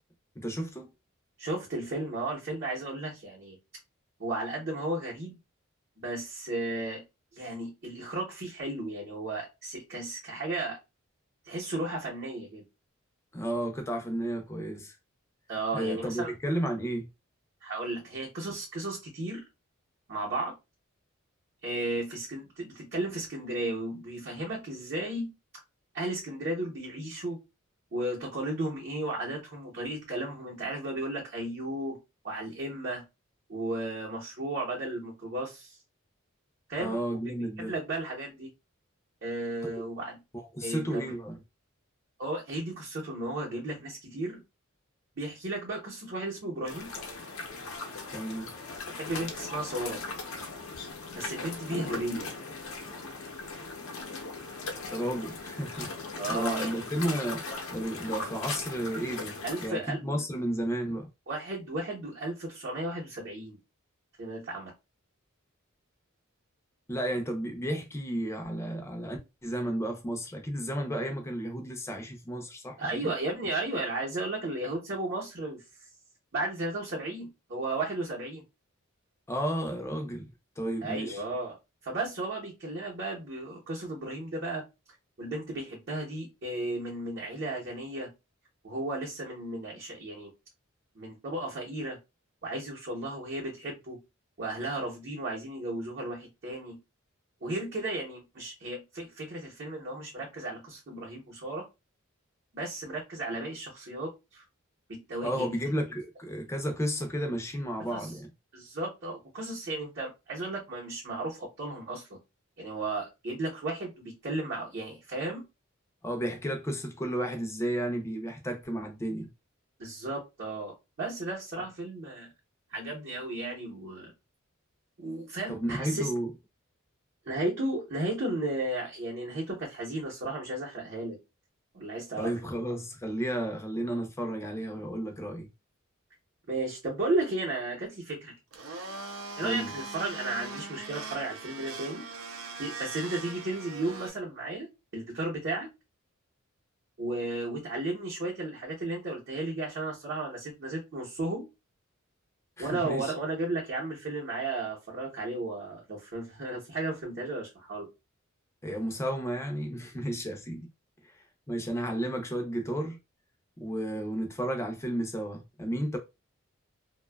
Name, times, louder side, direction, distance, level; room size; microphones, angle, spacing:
voice 1, 0.4-0.9 13.3-14.9 15.7-17.1 36.8-37.7 39.6-39.7 40.3-41.4 48.1-48.5 54.9-55.9 56.3-57.4 57.7-59.3 59.6-61.1 66.9-73.1 79.3-80.3 80.6-81.2 105.2-108.3 116.0-119.3 125.5-126.3 132.2-135.5 139.4-139.7 152.6-153.1 158.6-160.7 161.0-161.1 161.5-163.0 163.6-166.0, right 1 dB, 15° left, 0.5 m, -33 dB
voice 2, 1.4-3.6 4.2-5.4 6.0-7.0 7.3-10.8 11.4-12.6 15.5-16.3 17.6-19.4 20.1-20.5 21.6-25.3 25.9-27.4 27.9-32.0 32.2-33.0 33.5-35.8 36.7-37.0 37.6-38.5 39.2-40.2 40.6-41.1 42.2-44.4 45.2-46.9 48.9-50.0 51.2-52.3 55.2-55.3 56.2-56.8 59.4-60.2 61.3-63.6 64.2-64.7 72.8-75.6 76.3-78.4 80.8-81.6 81.8-84.7 85.2-88.1 88.6-90.3 91.0-92.0 92.4-94.0 94.4-96.8 97.4-101.6 102.5-104.4 104.9-105.6 107.9-108.1 108.5-112.2 112.6-115.4 119.8-122.3 122.7-124.1 125.0-126.1 127.3-131.2 131.7-132.3 136.5-138.3 139.4-142.1 142.6-144.7 144.9-145.7 147.0-151.5 152.6-157.9, right 2 dB, 55° right, 0.8 m, -34 dB
sound 1, 46.7-59.7, left 3 dB, 80° left, 0.6 m, -38 dB
Domestic sounds home sounds, 138.5-144.1, right 3 dB, 90° right, 0.6 m, -40 dB
2.6 x 2.2 x 2.2 m
head